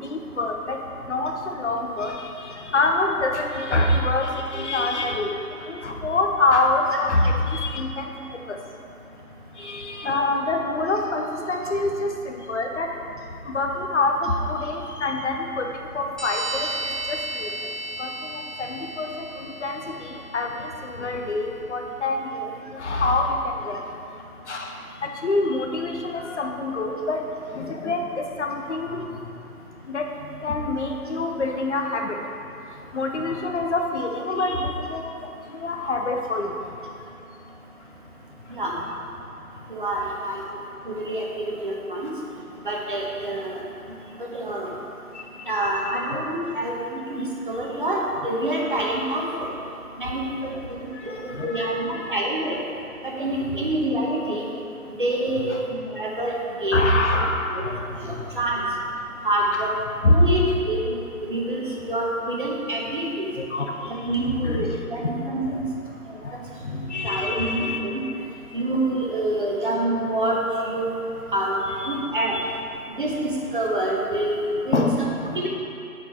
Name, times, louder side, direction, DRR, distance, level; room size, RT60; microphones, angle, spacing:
voice 1, 0.0-0.8 1.1-1.3 1.6-2.2 2.7-5.3 5.7-8.0 8.5-8.6 9.6-12.9 13.5-15.7 15.9-17.5 18.0-18.1 18.6-20.1 20.3-23.4 23.7-23.8 24.5-24.7 25.0-27.2 27.5-29.0 29.9-30.1 30.4-32.2 32.9-35.1 35.5-36.5 38.7-38.8 45.7-45.8 46.1-46.2 51.3-52.1 53.5-53.8 55.5-55.6 56.7-58.1 60.0-60.3 63.4-63.7 64.4-64.7 65.0-65.1 66.2-66.3 66.6-67.8 71.8-72.0 72.3-72.4 74.7-75.0 75.3-75.4, left 2 dB, 50° left, 2 dB, 0.7 m, -25 dB
sound 1, 16.2-20.5, right 2 dB, ahead, 0.4 m, -34 dB
voice 2, 39.7-40.4 40.9-42.1 42.6-43.6 44.3-44.7 45.5-49.5 50.0-50.5 50.8-52.6 53.0-54.4 55.0-56.3 56.6-56.9 57.5-57.6 58.1-58.6 59.2-59.7 60.1-61.0 61.3-63.3 63.9-65.6 66.3-66.4 67.0-68.0 68.5-70.4 70.6-70.9 71.3-71.6 71.9-72.4 73.0-74.4 74.6-74.8 75.3-75.5, right 1 dB, 35° right, -2 dB, 0.8 m, -26 dB
6.2 x 4.6 x 4.5 m, 2.6 s
figure-of-eight pair, 150°, 46 cm